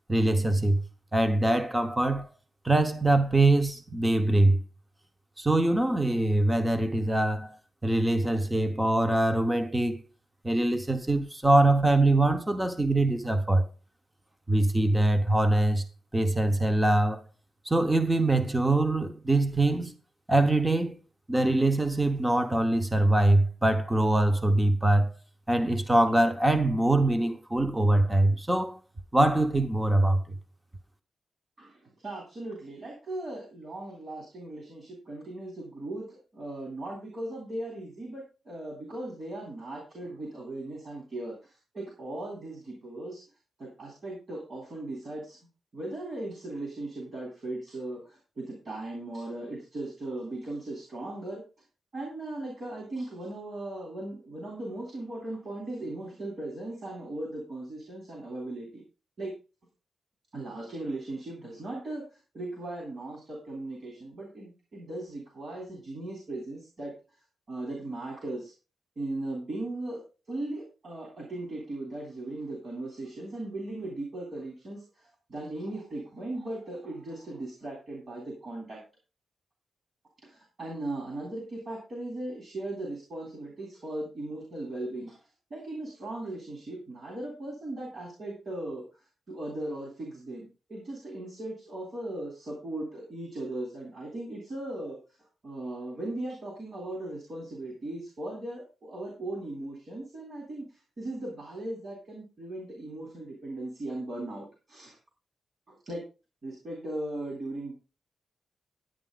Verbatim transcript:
relationship, and that comfort trust the pace they bring. So you know eh, whether it is a relationship or a romantic a relationships or a family one, so the secret is effort. We see that honest patience and love. So if we mature these things every day, the relationship not only survive but grow also deeper and stronger and more meaningful over time. So what do you think more about it? Yeah, absolutely. Like a long-lasting relationship continues the growth, uh, not because of they are easy, but uh, because they are nurtured with awareness and care. Like all these deepers, that aspect uh, often decides whether it's a relationship that fades uh, with the time or uh, it's just uh, becomes uh, stronger. And uh, like uh, I think one of uh, one one of the most important point is emotional presence and over the consistency and availability. Like a lasting relationship does not uh, require non-stop communication, but it, it does requires a genius presence that uh, that matters in uh, being uh, fully uh, attentive, that's during the conversations and building a deeper connections than any frequent, but uh, it just uh, distracted by the contact. And uh, another key factor is uh, share the responsibilities for emotional well-being. Like in a strong relationship, neither a person that aspect uh, to other or fix them. It just instead of uh, support each others. And I think it's a uh, when we are talking about the responsibilities for their our own emotions, and I think this is the balance that can prevent emotional dependency and burnout. Like respect uh, during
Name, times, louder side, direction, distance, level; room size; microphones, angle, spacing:
voice 1, 0.1-0.8 1.1-2.3 2.6-4.6 5.4-7.6 7.8-10.0 10.4-13.7 14.5-15.8 16.1-17.2 17.7-19.9 20.3-21.0 21.3-25.1 25.5-28.8 29.1-30.2, right 2 dB, 10° right, 0.9 m, -23 dB
voice 2, 31.6-43.2 43.6-45.4 45.7-51.4 51.9-58.8 59.2-59.3 60.3-66.9 67.5-68.5 69.0-70.0 70.3-78.8 80.2-85.2 85.5-88.8 89.3-95.0 95.4-105.0 105.7-106.0 106.4-107.7, right 1 dB, 45° right, 3.5 m, -38 dB
10.5 x 10.0 x 3.9 m
wide cardioid pair, 155°, 0 cm